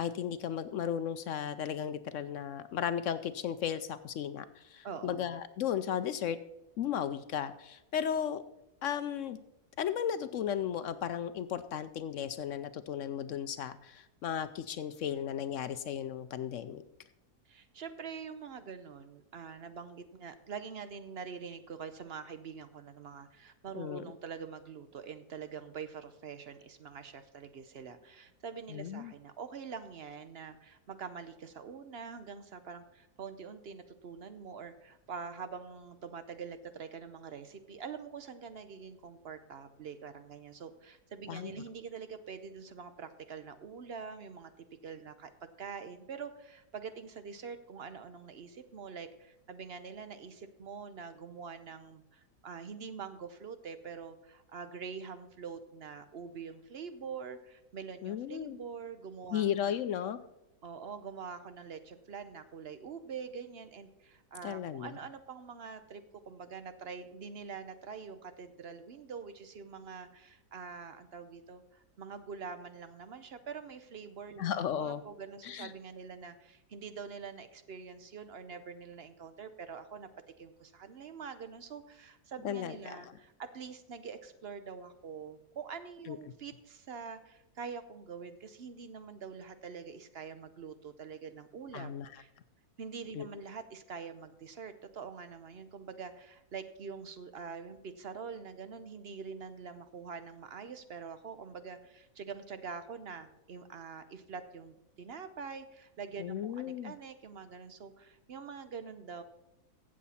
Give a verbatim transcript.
Kahit hindi ka mag marunong sa talagang literal na marami kang kitchen fail sa kusina. Oo. Kumbaga dun sa dessert, bumawi ka. Pero, um, ano bang natutunan mo, ah, parang importanteng lesson na natutunan mo dun sa mga kitchen fail na nangyari sa'yo nung pandemic? Siyempre yung mga gano'n, ah, nabanggit nga lagi nga din naririnig ko kahit sa mga kaibigan ko na ng mga marurunong Hmm. talaga magluto and talagang by profession is mga chef talaga sila. Sabi nila Hmm. sa'kin na, "Okey lang 'yan na magkamali ka sa una hanggang sa parang paunti-unti natutunan mo or pa habang tumatagal nagta-try ka ng mga recipe, alam mo kung saan ka nagiging komportable." Parang ganyan. So, sabi nga nila, Tama. hindi ka talaga puwede dun sa mga praktikal na ulam, yung mga tipikal na ka pagkain. Pero pagdating sa dessert kung ano-anong naisip mo, like sabi nga nila naisip mo na gumawa ng, ah, hindi mango float, eh, pero, ah, graham float na ube yung flavor, melon yung Hmm. flavor, gumawa ako Bihira ng yun, ah. oo, gumawa ako ng leche flan na kulay ube, ganyan and, ah, kung Talaga? ano-ano pang mga trip ko kumbaga na-try hindi nila na-try yung cathedral window which is yung mga, ah, anong tawag dito, mga gulaman lang naman siya pero may flavor na Ah, ginawa ko oo. gano'n. So, sabi nga nila na hindi daw nila na-experience yun or never nila na-encounter pero ako napatikim ko sa kanila, yung mga gano'n. So, sabi nga Talaga? nila at least nag-e-explore daw ako kung ano yung Mm. fit sa kaya kong gawin kasi hindi naman daw lahat talaga is kaya magluto talaga ng ulam. Tama. Hindi rin naman Mm. lahat is kaya mag-dessert, totoo nga naman yun. Kumbaga like yung su ah, yung pizza roll na gano'n hindi rin na nila makuha ng maayos pero ako kumbaga tiyagang-tiyaga ako na yung, ah, i-flat yung tinapay, lagyan ng kung Hmm. anik-anik, yung mga gano'n. So, yung mga gano'n daw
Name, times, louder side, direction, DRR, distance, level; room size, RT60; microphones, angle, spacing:
voice 1, 0.0-6.4 6.8-8.4 8.8-9.4 9.8-16.8 23.7-24.0 28.7-29.1 41.3-41.5 58.0-58.6 59.3-60.2 64.4-64.9 74.4-75.0 75.4-75.7 82.4-83.1 86.1-86.2 91.7-92.1 93.1-93.3 106.2-106.9, left 9 dB, 70° left, 12 dB, 0.8 m, -35 dB
voice 2, 4.8-5.4 17.5-44.5 44.8-59.8 60.6-80.1 80.4-92.3 92.8-109.2, right 6 dB, 55° right, 11 dB, 0.7 m, -45 dB
15.5 x 7.6 x 4.2 m, 0.93 s
omnidirectional pair, 1.7 m